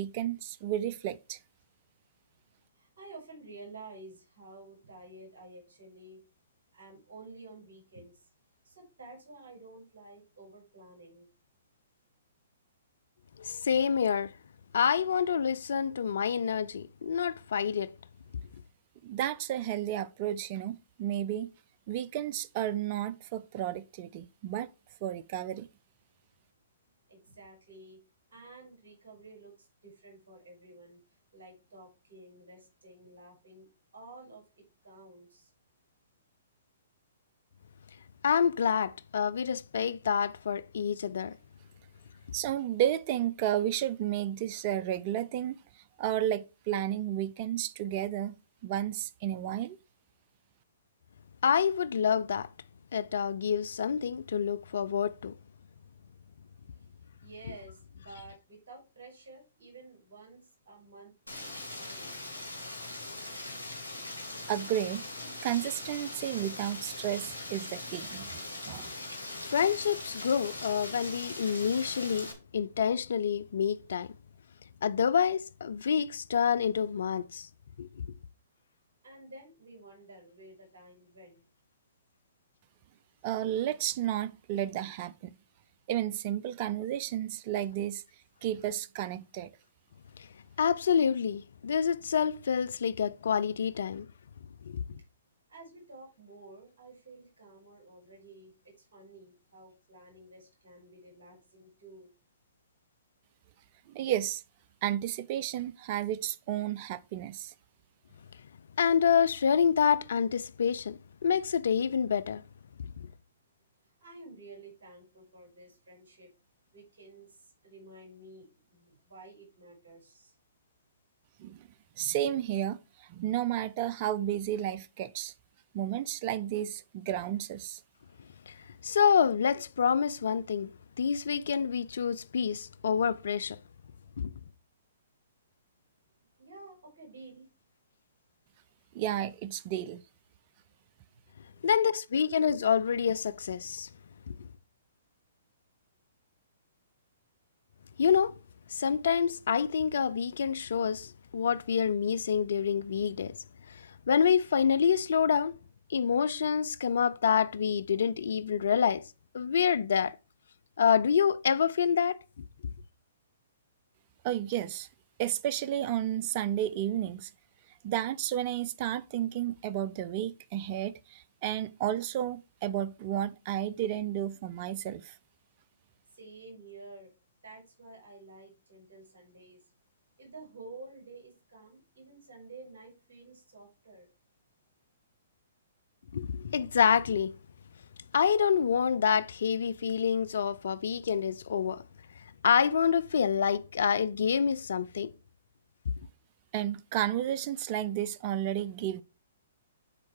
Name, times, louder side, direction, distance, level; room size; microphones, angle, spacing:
voice 1, 0.0-1.4 19.0-21.5 21.9-24.7 25.0-25.7 42.3-45.6 46.0-48.4 48.6-49.8 64.5-65.0 65.4-68.9 83.2-85.4 85.9-88.0 88.4-89.5 103.9-104.4 104.8-107.5 121.4-121.7 122.0-125.3 125.7-127.8 138.9-140.0 164.2-164.9 165.2-167.3 167.8-175.2 196.5-199.0, right 12 dB, 40° right, 0.6 m, -32 dB
voice 2, 2.7-6.2 6.7-8.3 8.6-11.3 27.1-28.0 28.3-33.7 33.9-35.5 56.7-56.9 57.2-62.2 79.0-81.5 95.5-102.1 113.8-116.3 116.7-120.4 136.4-137.5 141.1-141.6 176.1-177.1 177.4-179.7 180.2-184.1, right 2 dB, 65° right, 5.0 m, -51 dB
voice 3, 13.4-14.3 14.7-17.9 38.2-41.3 51.4-52.5 52.9-55.3 69.4-74.1 74.8-77.5 77.8-78.0 90.6-94.1 94.6-94.8 108.8-112.4 128.5-128.6 128.8-130.7 131.0-133.6 134.2-134.3 141.6-143.9 144.3-144.5 148.0-148.3 148.7-153.4 153.7-155.6 155.9-159.0 159.3-160.2 160.8-162.2 186.1-187.3 188.1-191.8 192.4-195.1, left 7 dB, 65° left, 0.4 m, -27 dB
Rain, 61.3-72.3, left 2 dB, 90° left, 2.9 m, -41 dB
9.8 x 4.4 x 4.7 m
figure-of-eight pair, 125°, 0 cm